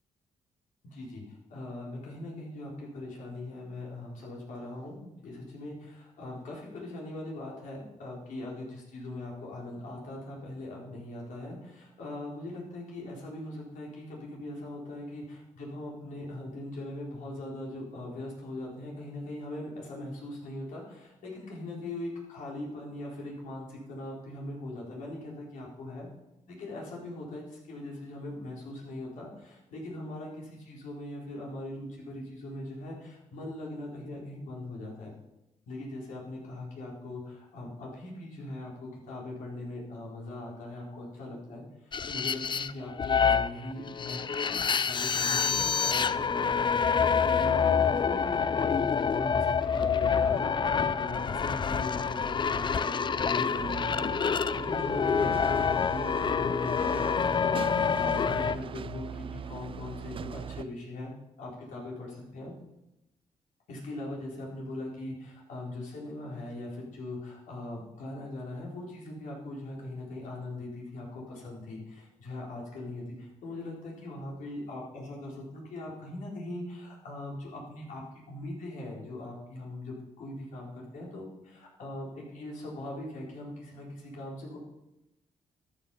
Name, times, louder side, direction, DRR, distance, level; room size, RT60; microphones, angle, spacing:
voice 1, 0.8-26.1 26.5-35.1 35.7-54.1 54.5-61.1 61.4-62.5 63.7-78.0 78.3-84.6, left 2 dB, 85° left, -3 dB, 4.2 m, -40 dB
sound 1, 41.9-58.6, left 6 dB, 35° left, 0.5 m, -27 dB
sound 2, 45.9-60.6, right 8 dB, 45° right, 0.4 m, -43 dB
13.0 x 8.4 x 5.6 m, 0.91 s
cardioid pair, 75°, 13 cm